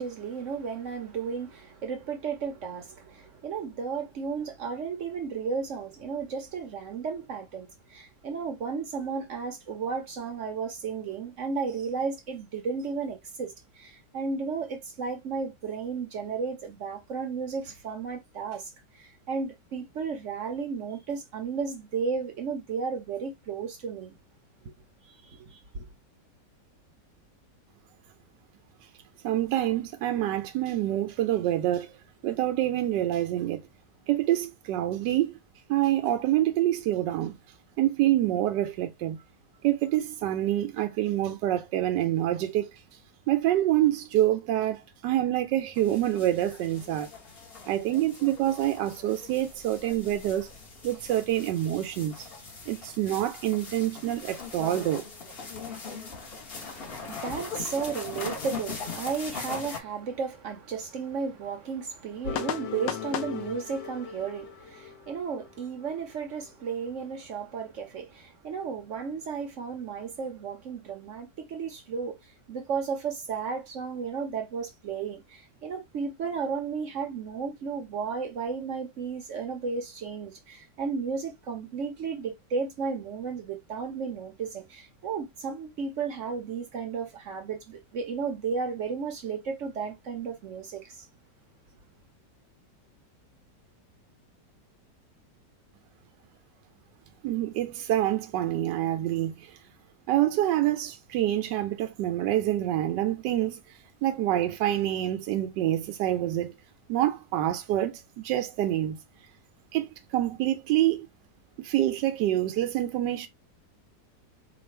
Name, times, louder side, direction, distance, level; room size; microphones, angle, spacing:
voice 1, 0.0-24.2 25.0-25.9 56.5-72.2 72.5-91.1, right 5 dB, 55° right, 0.9 m, -34 dB
voice 2, 29.2-31.9 32.2-33.6 34.1-35.4 35.7-37.4 37.8-39.2 39.6-42.7 43.3-47.1 47.7-50.5 50.8-52.3 52.7-55.0 97.2-99.6 100.1-106.5 106.9-109.0 109.7-111.1 111.6-113.3, right 13 dB, 80° right, 1.2 m, -26 dB
sound 1, 45.7-59.8, left 5 dB, 40° left, 1.0 m, -41 dB
sound 2, 62.2-65.9, left 8 dB, 80° left, 1.2 m, -36 dB
3.2 x 2.3 x 4.3 m
omnidirectional pair, 1.9 m